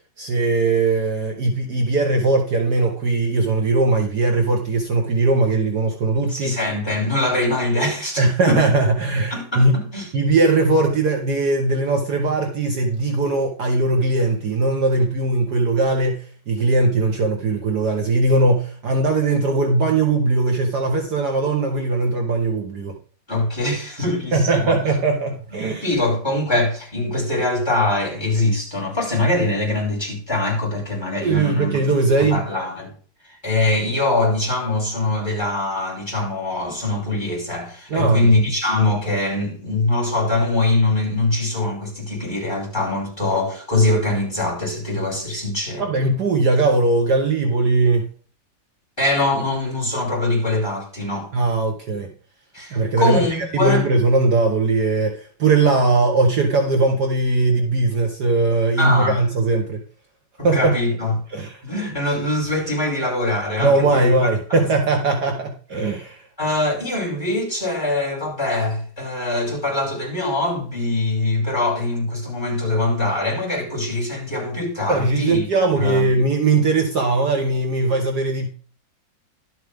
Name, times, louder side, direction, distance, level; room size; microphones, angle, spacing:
voice 1, 0.2-6.5 8.2-9.8 10.1-22.9 24.3-25.9 31.2-32.4 37.9-38.3 45.8-48.1 51.3-52.1 52.7-59.8 60.4-60.7 61.3-61.6 63.6-66.3 74.9-78.5, right 3 dB, 60° right, 1.7 m, -19 dB
voice 2, 6.3-8.6 9.3-10.1 23.3-24.8 25.5-31.8 32.2-32.9 33.2-45.8 49.0-51.3 52.5-53.9 58.8-59.2 60.4-61.1 61.6-64.6 66.4-75.5 75.8-76.0, left 2 dB, 10° left, 5.7 m, -23 dB
12.0 x 7.8 x 3.5 m
omnidirectional pair, 2.1 m